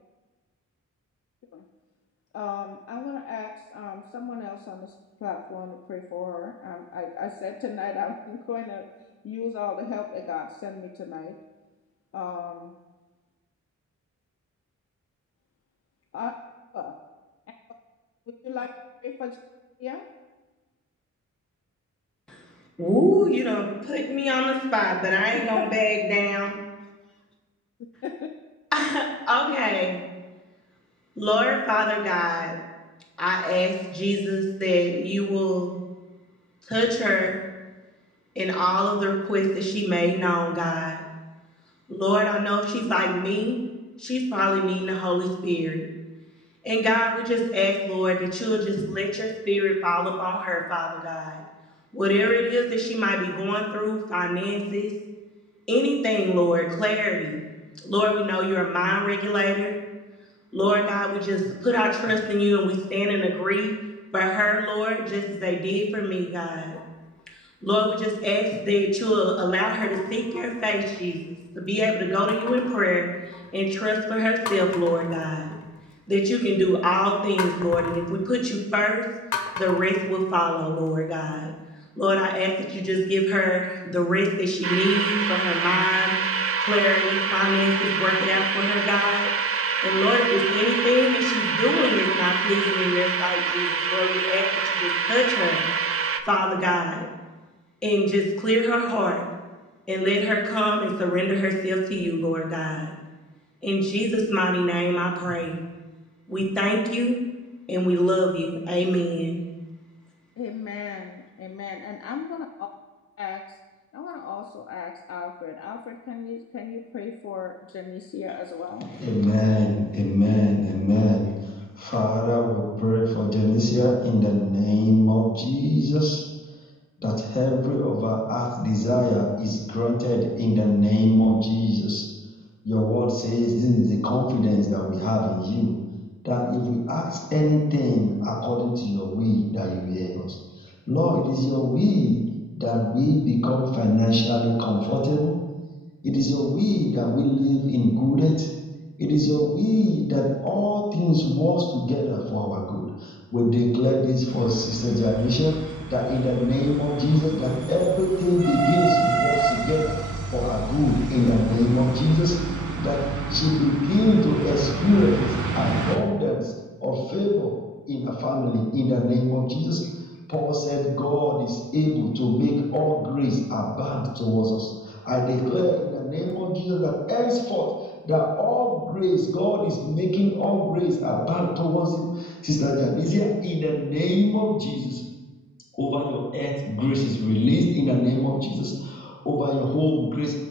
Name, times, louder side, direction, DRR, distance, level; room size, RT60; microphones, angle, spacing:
voice 1, 2.3-4.9 5.2-8.8 9.2-11.3 12.1-12.7 16.1-16.4 16.7-16.9 18.5-18.7 19.0-19.3 19.8-20.0 25.3-25.7 28.0-28.2 29.5-29.6 110.4-112.7 113.2-113.6 113.9-119.0, left 8 dB, 50° left, 5 dB, 0.4 m, -34 dB
voice 2, 22.8-26.5 28.7-30.0 31.2-32.6 33.2-35.8 36.7-37.4 38.3-41.0 41.9-43.6 44.0-45.9 46.6-51.4 51.9-54.9 55.7-57.4 57.8-59.8 60.5-63.7 64.1-66.8 67.6-73.1 73.5-75.5 76.1-79.0 79.6-81.5 82.0-86.1 86.6-89.3 89.8-95.6 96.3-97.1 97.8-99.3 99.9-102.9 103.6-105.6 106.3-107.2 107.7-109.4, left 1 dB, ahead, -4 dB, 1.2 m, -24 dB
sound 1, 66.7-67.2 67.9-68.0 69.7-71.1 72.3-73.6 74.1-74.2 74.5-75.9 77.4-78.1 79.3-80.9 81.3-81.4, left 6 dB, 75° left, 0.8 m, -35 dB
sound 2, 84.6-96.2, right 6 dB, 50° right, 0.5 m, -25 dB
voice 3, 119.0-126.2 127.0-132.1 132.6-135.8 136.2-142.2 142.6-145.3 146.0-148.5 149.0-163.0 163.3-166.5 166.8-167.5 167.9-185.0 185.8-190.3, left 1 dB, 30° left, -2 dB, 2.1 m, -23 dB
sound 3, 154.3-166.0, right 4 dB, 80° right, 0.8 m, -28 dB
8.3 x 7.0 x 2.9 m, 1.2 s
wide cardioid pair, 105°, 30 cm